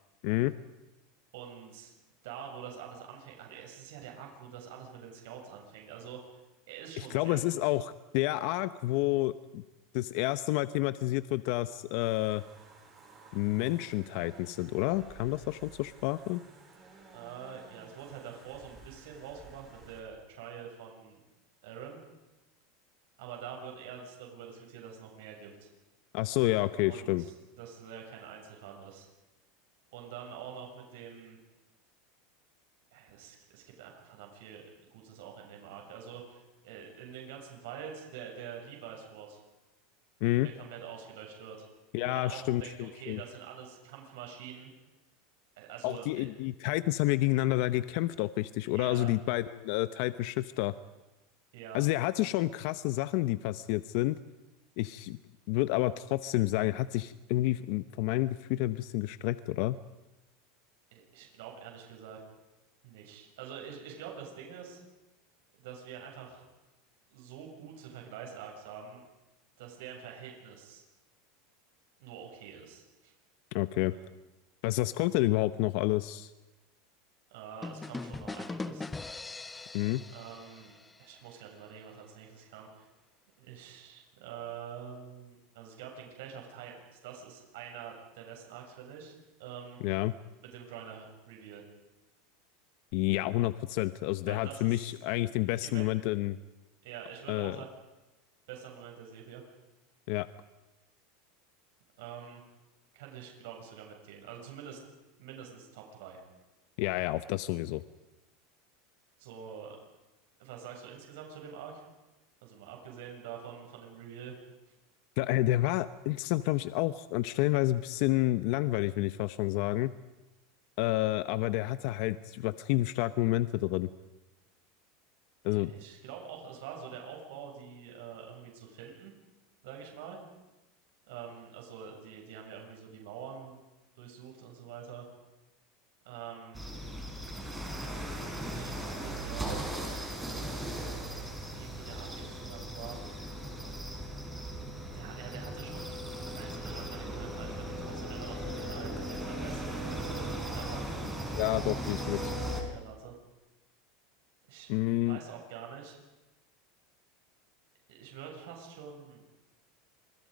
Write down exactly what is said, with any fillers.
Mhm. Und da, wo das alles anfängt, ah, es ist ja der Arc, wo das alles mit den Scouts anfängt. Also, er ist Ich schon glaube, sehr es ist gut. auch der Arc, wo das erste Mal thematisiert wird, dass äh, Menschen Titans sind, oder? Kam das da schon zur Sprache? Äh, ja, es wurde halt davor so ein bisschen rausgemacht mit der Trial von Aaron. Aber da wird erst darüber diskutiert, dass es noch mehr gibt. Ach so, ja, okay, Und stimmt. dass er kein Einzelfall ist. Und dann auch noch mit dem. Ja, es, es gibt einfach verdammt viel Gutes auch in dem Arc. Also äh, in dem ganzen Wald, der, der Levi Squad, der Mhm. komplett ausgelöscht wird. Wo man Ja, auch so stimmt, denkt, stimmt, okay, stimmt. das sind alles Kampfmaschinen. Äh, Auch Also, die, die Titans haben ja gegeneinander da gekämpft, auch richtig, oder? Also die ja, beiden äh, Titan Shifter. Also ja. der hatte schon krasse Sachen, die passiert sind. Ich würde aber trotzdem sagen, er hat sich irgendwie von meinem Gefühl her ein bisschen gestreckt, oder? Ich glaube ehrlich gesagt nicht. Also ich, ich glaube, das Ding ist, dass wir einfach so gute Vergleichsarcs haben, dass der im Verhältnis nur okay ist. Okay. Was, was kommt denn überhaupt noch alles? Äh, es kommt so noch einiges. Mhm. Ähm, ich muss gerade überlegen, was als nächstes kam. Ich, ähm, also es gab den Clash of Titans. Das ist einer der besten Arcs, finde ich. Ähm, Ja. mit dem Joiner Reveal. Ja, hundert Prozent. Also der Weil hat das für mich ist, eigentlich den ich besten mein, Moment in. ja, ich würde auch Äh, sagen, bester Moment der Serie. ja. Ähm, kann ich, glaube ich, sogar mitgehen. Also zumindest mindestens Top drei. Ja, ja, auf das sowieso. So, was sagst du insgesamt zu dem Arc? Also mal abgesehen davon, von dem Reveal. Ja, äh, der war insgesamt, glaube ich, auch an stellenweise ein bisschen langweilig, will ich fast schon sagen. Äh, aber der hatte halt übertrieben starke Momente drin. Also, Ich glaube auch, es war so der Aufbau, die äh, irgendwie zu finden, sage ich mal. Ähm, also die, die haben ja irgendwie so die Mauern durchsucht und so weiter. Ähm, wie der Arc insgesamt war. Ja, der, der hatte schon reißerische Momente. Also ich finde trotzdem immer noch den einen der besten Arcs, ja, doch, die ist mit. den er hatte. Ich weiß Mm, auch gar nicht. Ich würde fast schon.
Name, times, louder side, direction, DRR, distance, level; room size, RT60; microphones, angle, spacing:
voice 1, 1.3-1.9 2.2-6.4 6.7-7.6 17.1-21.3 21.6-22.0 23.2-25.7 26.9-29.1 29.9-31.4 32.9-34.6 34.9-39.4 40.5-41.6 42.0-44.7 45.6-46.3 48.7-49.1 51.5-51.8 60.9-62.2 62.8-64.8 65.6-66.5 67.1-69.0 69.6-70.8 72.0-73.1 73.9-74.0 77.3-78.9 80.1-82.9 83.4-89.8 90.5-91.7 94.3-94.9 95.6-95.9 96.8-97.7 98.5-99.4 102.0-102.4 102.9-104.8 105.2-106.2 109.2-109.8 110.4-111.8 112.4-114.4 125.5-129.1 129.6-130.2 131.1-133.6 134.0-135.1 136.0-136.7 138.2-139.7 141.4-143.0 144.9-146.0 146.3-151.0 151.9-153.2 154.5-154.7 155.1-156.0 157.9-159.2, right 8 dB, 75° right, 1 dB, 7.3 m, -46 dB
voice 2, 7.0-9.6 9.9-12.4 13.3-16.4 26.1-27.2 40.2-40.5 41.9-43.2 45.8-50.7 51.7-54.2 54.8-55.2 55.5-59.8 73.5-73.9 74.6-76.3 79.7-80.0 89.8-90.1 92.9-96.4 97.3-97.6 100.1-100.3 106.8-107.8 115.2-119.9 120.8-123.9 125.4-125.7 151.4-152.3 154.7-155.2, left 17 dB, 60° left, 13 dB, 0.8 m, -29 dB
sound 1, 12.0-20.0, right 3 dB, 20° right, 6.3 m, -55 dB
sound 2, 77.6-81.3, left 3 dB, 10° left, 0.8 m, -41 dB
sound 3, 136.5-152.6, right 1 dB, 5° right, 5.1 m, -38 dB
28.5 x 26.5 x 5.3 m, 1.1 s
supercardioid pair, 150°, 0 cm